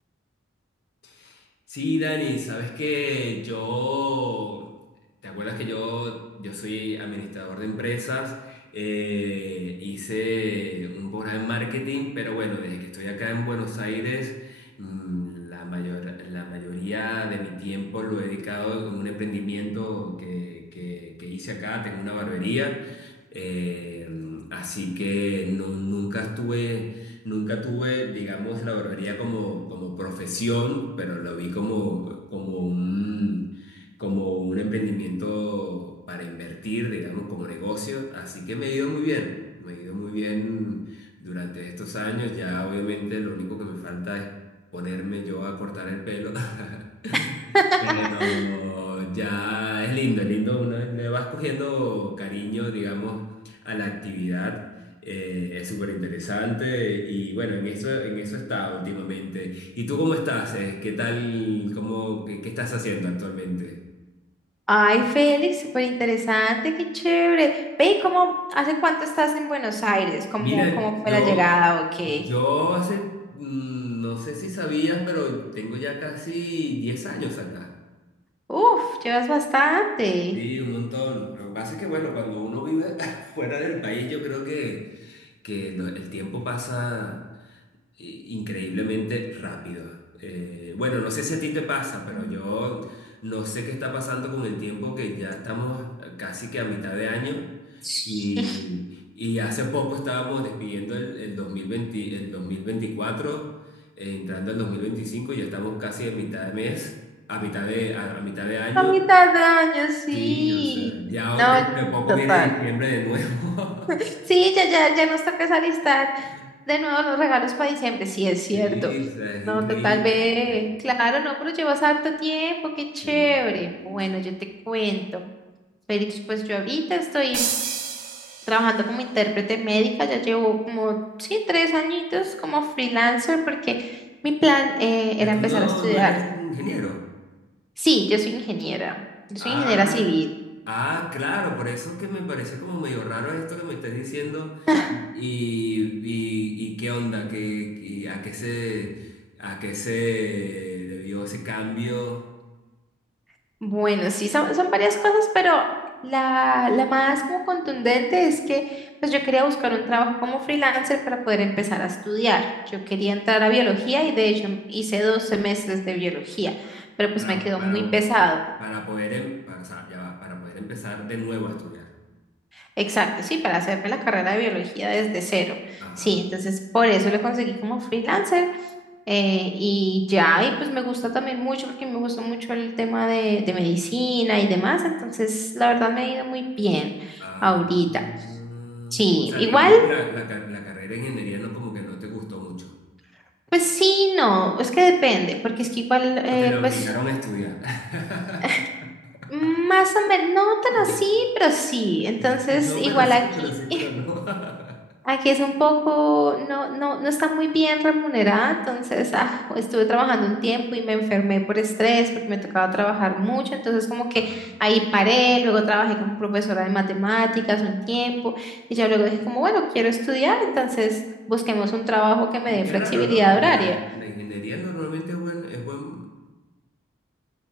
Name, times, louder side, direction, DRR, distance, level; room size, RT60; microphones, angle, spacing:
voice 1, 1.7-4.7 5.2-44.3 44.7-47.3 47.8-54.6 55.0-63.8 70.4-71.5 72.3-77.7 80.3-87.2 87.5-87.6 88.0-97.5 97.7-103.5 104.0-107.0 107.3-109.0 110.1-113.9 116.3-116.4 118.5-120.6 123.0-123.3 123.8-124.2 135.2-137.0 139.4-140.1 140.7-152.2 167.2-167.9 168.6-171.9 175.8-176.1 187.2-189.0 189.3-192.7 196.4-198.6 200.7-201.0 202.2-204.8 214.1-214.5 222.5-226.1, left 1 dB, 55° left, 3 dB, 0.7 m, -29 dB
voice 2, 64.7-72.3 78.5-80.4 92.1-92.3 97.8-98.6 108.8-110.9 111.4-111.6 112.3-112.5 113.9-114.0 114.3-116.3 116.7-118.9 119.5-124.3 124.7-125.2 125.9-127.5 128.5-136.1 137.8-139.0 139.3-140.3 144.7-145.0 153.6-155.6 156.0-162.5 162.9-168.4 172.8-178.5 179.1-187.9 188.9-189.8 193.5-196.8 198.4-198.6 199.3-203.2 203.7-203.9 205.0-221.0 221.3-223.8, equal, ahead, 2 dB, 0.4 m, -21 dB
sound 1, 127.3-129.0, right 7 dB, 40° right, 0.6 m, -29 dB
7.0 x 2.9 x 5.4 m, 1.1 s
head